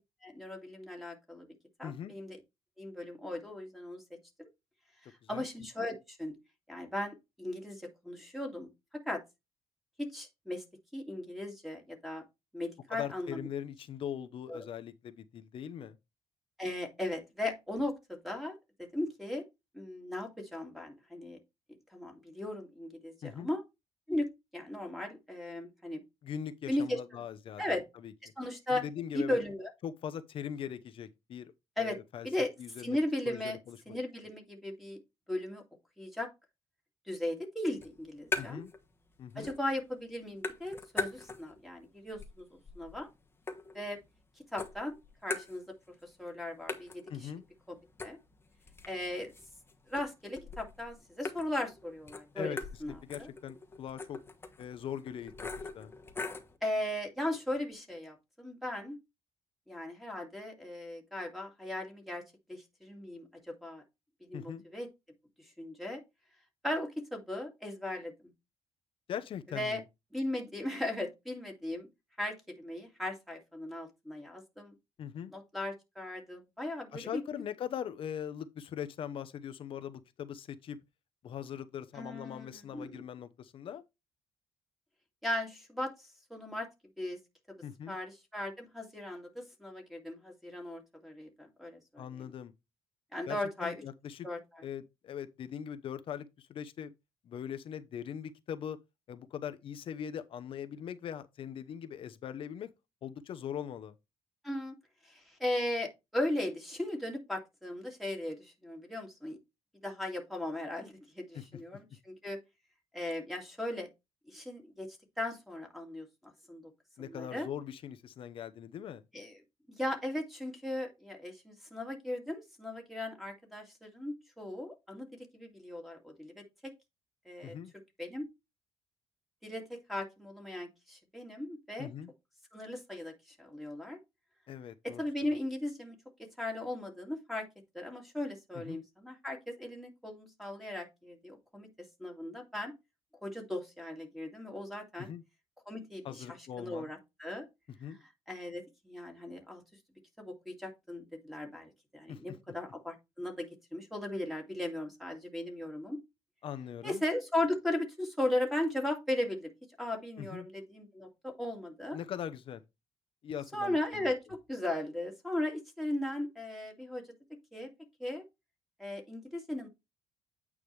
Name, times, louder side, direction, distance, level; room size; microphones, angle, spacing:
voice 1, 0.2-1.5 1.8-2.4 2.8-4.0 4.4-4.5 5.1-6.4 6.7-8.7 9.1-9.2 10.0-10.6 10.9-12.2 12.5-13.5 14.5-14.6 16.6-19.4 19.7-21.4 21.9-23.6 24.1-26.0 26.7-27.0 27.6-27.8 28.4-28.8 29.1-29.7 31.8-32.0 32.2-32.5 32.8-33.6 33.9-35.0 35.3-35.6 36.0-36.3 37.1-38.6 39.4-43.1 43.7-44.0 44.5-44.9 45.2-45.7 46.0-47.3 47.7-47.8 48.0-48.2 48.9-49.3 49.9-52.6 52.8-53.3 56.6-59.0 59.7-62.2 62.5-63.8 64.2-64.9 65.6-66.0 66.6-68.3 69.5-69.8 70.1-71.9 72.2-74.7 75.3-77.2 82.0-83.0 85.2-85.9 86.3-86.7 87.0-87.2 87.9-92.2 93.1-93.8 94.2-94.7 104.4-104.8 105.0-109.4 109.8-112.4 112.9-113.9 114.3-116.6 117.0-117.5 119.1-119.4 119.7-126.3 126.6-126.7 127.3-127.5 128.0-128.3 129.4-131.9 132.5-134.0 134.8-137.5 137.7-141.7 142.0-142.7 143.2-145.1 145.7-146.2 146.6-147.5 148.3-149.6 150.2-153.5 153.7-156.0 156.8-159.5 159.8-162.0 163.5-167.0 167.5-167.7 168.0-168.2 168.8-169.7, left 1 dB, ahead, 2.3 m, -37 dB
voice 2, 1.8-2.2 5.2-5.5 12.9-16.0 23.2-23.5 26.2-27.7 28.0-28.1 28.7-29.4 29.8-31.5 31.8-32.3 32.6-33.0 33.3-33.9 38.3-38.7 39.2-39.5 47.1-47.4 52.4-52.6 52.9-54.2 54.6-55.9 64.3-64.6 69.1-69.8 75.0-75.3 76.9-80.8 81.2-83.8 87.6-88.0 92.0-92.5 93.3-94.3 94.6-96.9 97.2-98.8 99.1-102.7 103.0-103.9 111.3-111.5 117.0-119.0 127.4-127.7 131.8-132.1 134.5-135.0 138.5-138.8 145.0-145.2 146.0-146.9 147.8-148.0 152.1-152.2 156.4-157.0 160.2-160.5 161.9-162.6 163.2-164.1, left 9 dB, 60° left, 0.8 m, -41 dB
sound 1, 37.7-38.8 39.1-39.8 40.1-41.6 42.1-44.2 44.6-46.0 46.3-46.4 46.7-56.6, left 3 dB, 20° left, 1.2 m, -42 dB
8.9 x 4.9 x 3.3 m
cardioid pair, 120°, 10 cm